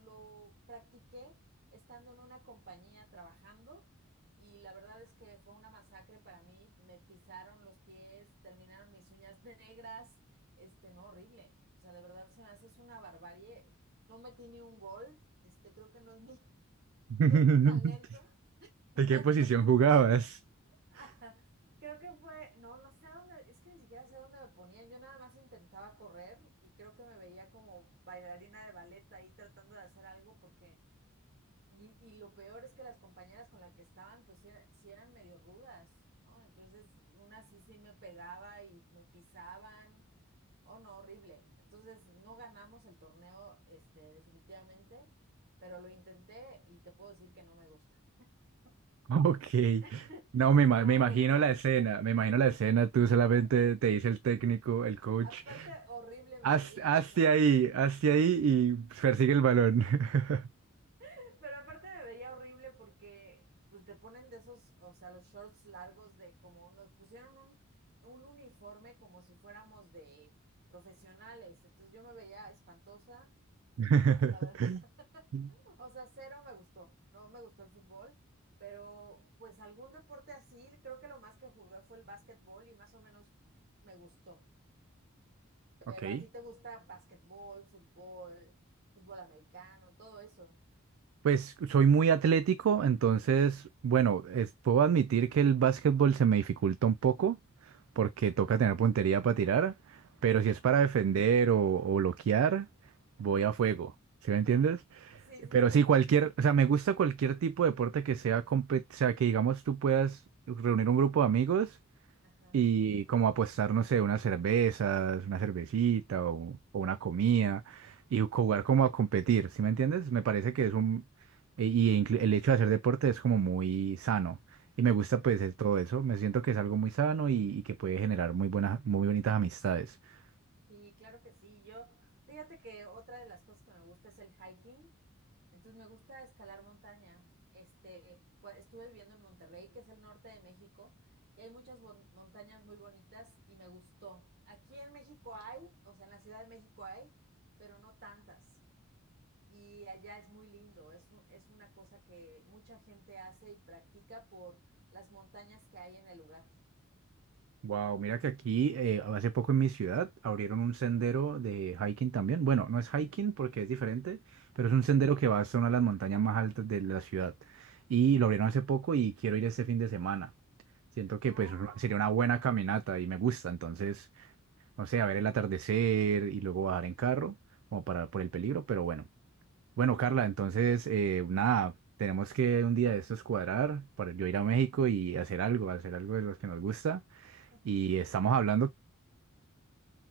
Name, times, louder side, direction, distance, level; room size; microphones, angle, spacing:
voice 1, 0.0-1.4 1.7-3.9 4.4-10.1 10.6-13.7 14.1-15.2 15.4-16.5 17.3-18.3 18.6-18.7 18.9-19.5 19.8-19.9 20.9-30.8 31.7-35.9 36.2-40.1 40.7-45.1 45.6-47.8 48.2-48.3 48.6-48.7 49.8-51.5 53.0-53.1 55.2-57.3 59.3-59.4 61.0-63.5 63.7-67.6 68.0-70.3 70.7-73.3 74.3-74.7 75.0-78.2 78.6-83.3 83.8-84.5 85.9-88.6 88.9-90.6 98.3-98.4 103.2-103.6 105.1-105.9 112.2-112.6 125.3-125.4 130.7-134.9 135.5-140.9 141.4-147.1 147.6-148.4 149.5-154.6 154.9-156.5 164.7-165.0 171.0-172.1 187.5-187.9, right 3 dB, 50° right, 1.6 m, -52 dB
voice 2, 17.1-17.9 19.0-20.4 49.1-50.1 50.3-55.6 56.4-60.5 73.8-74.8 75.3-75.5 86.0-86.2 91.2-97.4 97.6-102.7 103.2-103.9 104.2-105.2 105.5-110.2 110.5-111.8 112.5-121.0 121.6-124.4 124.8-130.2 157.6-170.3 171.0-174.3 174.8-177.4 177.7-179.0 179.8-181.7 182.0-188.7, right 7 dB, 75° right, 0.3 m, -28 dB
3.9 x 2.9 x 2.7 m
head